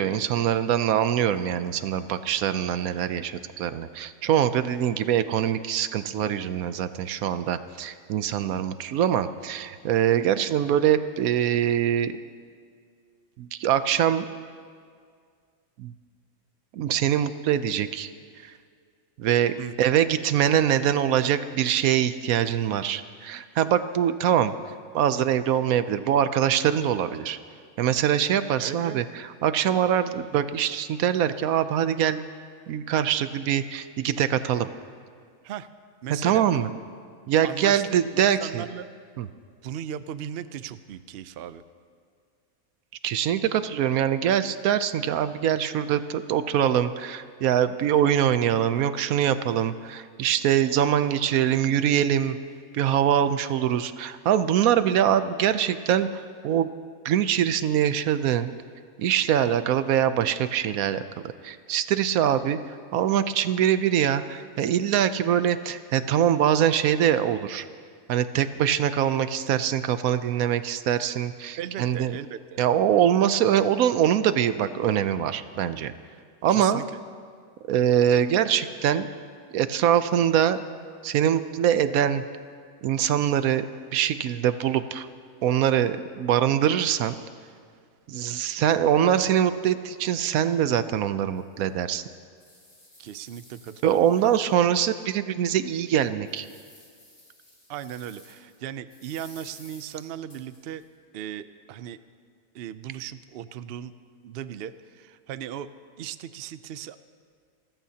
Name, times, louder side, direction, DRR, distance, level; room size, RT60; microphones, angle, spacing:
voice 1, 0.0-12.1 13.4-14.3 15.8-15.9 16.7-18.1 19.2-24.5 24.9-27.4 27.8-29.0 29.4-32.2 32.7-34.7 36.2-36.7 37.3-38.6 39.2-39.3 43.0-52.4 52.7-56.1 56.4-56.7 57.0-58.5 59.0-61.0 61.4-62.6 62.9-67.6 68.1-72.1 72.6-75.9 76.4-76.8 77.7-79.1 79.5-80.6 81.0-82.2 82.8-83.7 83.9-85.1 85.4-87.2 88.1-92.0 93.8-96.5, right 10 dB, 85° right, 12 dB, 1.1 m, -23 dB
voice 2, 28.6-29.0 35.4-35.7 36.0-36.4 37.4-38.9 39.6-41.6 71.6-72.6 76.5-77.0 93.0-94.1 97.7-100.8 101.1-102.0 102.5-103.9 104.2-105.7 106.0-107.0, right 10 dB, 60° right, 13 dB, 0.6 m, -37 dB
sound 1, 90.8-90.9 91.4-91.5 92.0-94.8 95.3-95.4 95.9-98.6 98.9-100.8, left 1 dB, 65° left, 4.4 m, -53 dB
28.5 x 15.0 x 2.8 m, 2.1 s
omnidirectional pair, 1.4 m